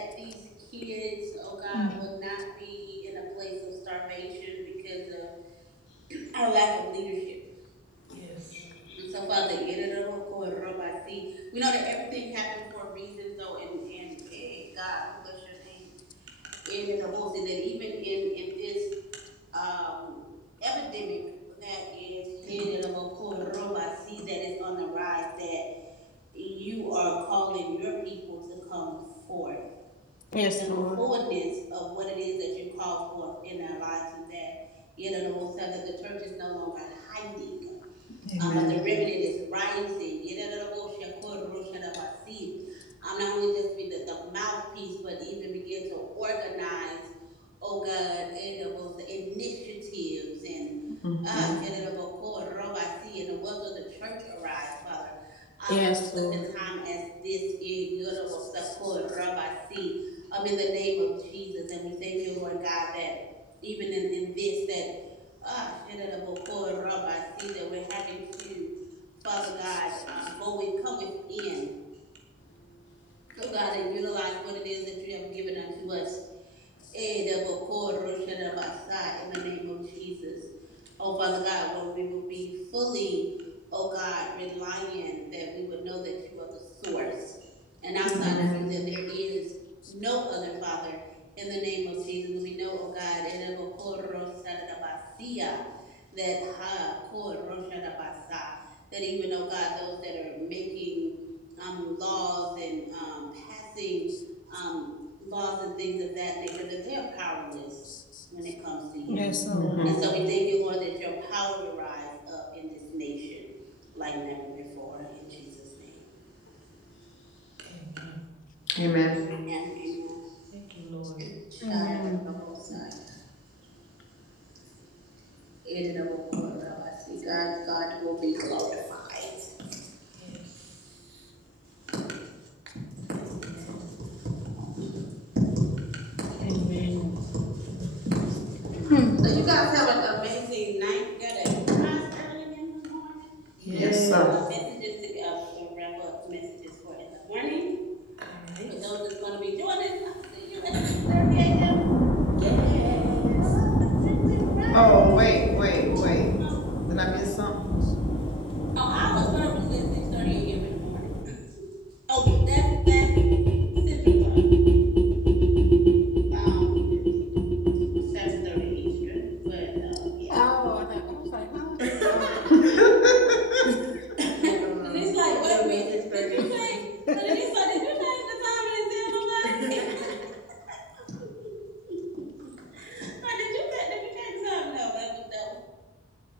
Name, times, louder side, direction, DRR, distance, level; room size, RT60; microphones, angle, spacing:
voice 1, 0.0-5.3 6.1-7.4 9.0-15.9 16.7-18.9 19.5-20.2 20.6-21.2 21.5-25.6 26.3-29.0 29.3-29.6 30.6-34.5 35.0-37.7 38.4-47.0 47.6-50.7 51.2-55.9 56.1-59.9 60.3-63.1 63.6-64.9 65.4-68.7 69.2-71.7 73.4-76.2 76.9-80.4 81.0-83.2 83.7-87.2 87.8-89.5 89.9-91.0 91.4-95.6 96.1-98.5 98.9-101.1 101.6-104.1 104.5-104.9 105.2-107.9 108.3-109.3 109.8-113.5 113.9-116.1 119.1-120.4 121.2-123.3 125.6-129.8 130.1-130.2 133.1-134.3 134.6-135.0 135.3-135.7 136.2-138.9 139.2-143.3 143.7-147.7 148.7-151.8 153.4-155.1 155.5-156.6 158.8-161.6 162.1-163.1 163.9-164.4 166.3-166.9 168.0-170.4 174.2-174.5 174.8-176.8 177.1-180.1 180.7-181.5 181.9-185.6, right 1 dB, 55° right, -3 dB, 4.2 m, -32 dB
voice 2, 8.1-8.6 70.1-70.2 117.6-118.2 120.5-121.3 130.2-131.3 133.2-133.8 138.6-139.4 143.5-144.3 148.2-148.7 150.5-151.0 152.4-153.4 166.9-167.0 171.8-172.6 174.3-176.8 179.4-179.9, right 2 dB, 75° right, -1 dB, 3.2 m, -32 dB
voice 3, 30.3-31.0 55.7-56.5 107.8-108.5 109.1-109.9 121.6-122.2 136.4-137.1 138.7-139.2 157.8-157.9 170.3-171.8 172.1-172.3 173.6-173.8 176.4-176.5 177.1-177.4, left 2 dB, 45° left, 8 dB, 0.9 m, -28 dB
voice 4, 38.2-38.7 51.0-51.6 88.1-88.7 109.5-110.0 118.7-119.1 143.6-144.3 154.7-156.3 156.9-157.7 172.5-173.7, equal, 80° left, 1 dB, 2.5 m, -22 dB
Thunder / Rain, 150.7-161.2, equal, 30° left, 1.8 m, -25 dB
sound 1, 162.2-173.7 173.9-174.0 174.2-174.3 174.5-174.6 174.8-174.9 175.1-175.2 175.4-175.5, right 2 dB, 5° right, 0.9 m, -23 dB
19.0 x 6.9 x 4.7 m, 1.1 s
head